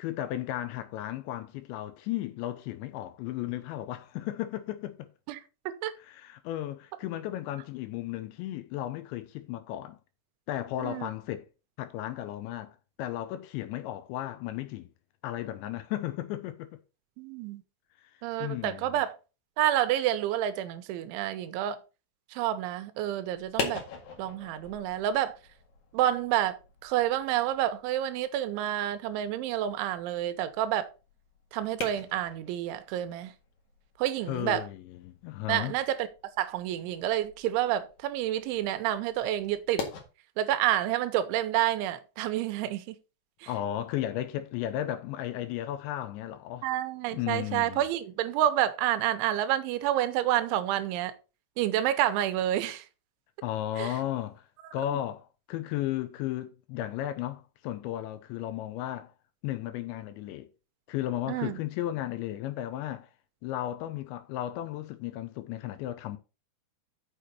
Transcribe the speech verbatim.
คือแต่เป็นการหักล้างความคิดเราที่เราเถียงไม่ออกหรือหรือนึกภาพบอกว่า เออคือมันก็เป็นความจริงอีกมุมหนึ่งที่เราไม่เคยคิดมาก่อนแต่พอเราฟังเสร็จหักล้างกับเรามากแต่เราก็เถียงไม่ออกว่ามันไม่จริงอะไรแบบนั้นนะ อืมเออ อืมแต่ก็แบบถ้าเราได้เรียนรู้อะไรจากหนังสือเนี่ยหญิงก็ชอบนะเออเดี๋ยวจะต้องแบบลองหาดูบ้างแล้วแล้วแบบบอลแบบเคยบ้างไหมว่าแบบเฮ้ยวันนี้ตื่นมาทำไมไม่มีอารมณ์อ่านเลยแต่ก็แบบทำให้ตัวเองอ่านอยู่ดีอ่ะเคยไหมเพราะหญิเคงแบบยอ่าฮะน่าน่าจะเป็นอุปสรรคของหญิงหญิงก็เลยคิดว่าแบบถ้ามีวิธีแนะนำให้ตัวเองยึดติดแล้วก็อ่านให้มันจบเล่มได้เนี่ยทำยังไง อ๋อคืออยากได้เคล็ดอยากได้แบบไอไอเดียคร่าวๆอย่างเงี้ยเหรอใช่อืมใช่ใช่เพราะหญิงเป็นพวกแบบอ่านอ่านอ่านแล้วบางทีถ้าเว้นสักวันสองวันเงี้ยหญิงจะไม่กลับมาอีกเลย อ๋อก็คือคือคืออย่างแรกเนาะส่วนตัวเราคือเรามองว่าหนึ่งมันเป็นงานอดิเรกคือเรามองว่าคือขึ้นอืมชื่อว่างานอดิเรกนั่นแปลว่าเราต้องมีความเราต้องรู้สึกมีความสุขในขณะที่เราทำ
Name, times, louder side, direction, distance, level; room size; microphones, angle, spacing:
voice 1, 0.0-5.1 6.0-10.0 10.5-11.5 11.8-14.9 15.2-16.8 18.0-18.1 18.4-19.0 34.3-35.8 43.5-46.7 47.1-47.8 53.4-54.4 54.7-59.1 59.4-60.5 60.9-63.1 63.4-66.2, left 13 dB, 80° left, 2.7 m, -34 dB
voice 2, 10.8-11.1 17.2-17.6 18.2-19.1 19.6-21.8 22.3-23.8 24.2-25.4 25.9-26.6 26.8-30.9 31.5-33.3 34.0-34.6 35.5-36.1 36.4-39.9 40.4-43.0 43.4-43.5 46.6-51.1 51.6-52.9 53.8-53.9 61.3-61.6, right 12 dB, 80° right, 3.0 m, -29 dB
sound 1, 23.3-40.0, left 5 dB, 55° left, 2.3 m, -44 dB
6.7 x 6.5 x 5.7 m
omnidirectional pair, 5.9 m